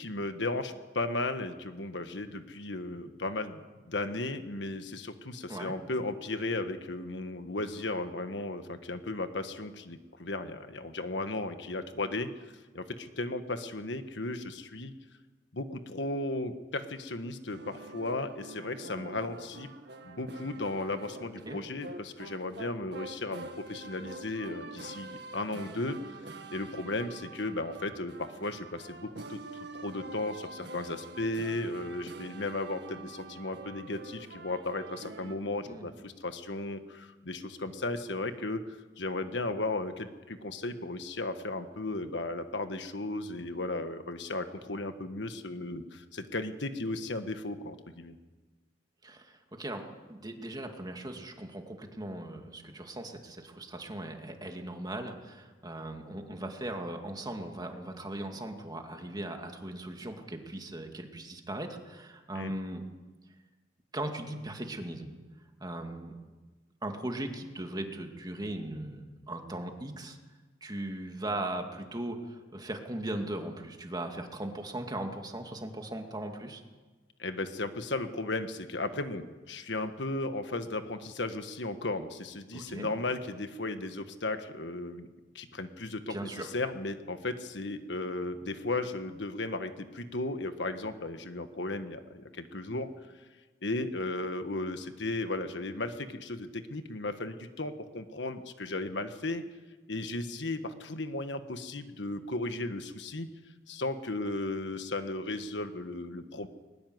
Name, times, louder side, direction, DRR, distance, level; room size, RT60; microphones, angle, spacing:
voice 1, 0.0-12.3 12.7-14.9 15.5-19.7 20.0-26.2 26.5-48.2 62.3-62.5 77.2-85.1 85.3-92.9 93.6-99.4 99.9-103.3 103.7-106.5, left 2 dB, 70° left, 9 dB, 1.5 m, -35 dB
sound 1, 17.5-35.4, right 2 dB, 65° right, 1.9 m, -46 dB
voice 2, 49.0-62.8 63.9-65.1 65.6-66.2 66.8-70.2 70.6-76.6 82.5-82.9 86.1-86.5, right 1 dB, 20° right, 4 dB, 2.3 m, -38 dB
21.5 x 20.0 x 8.0 m, 1.3 s
head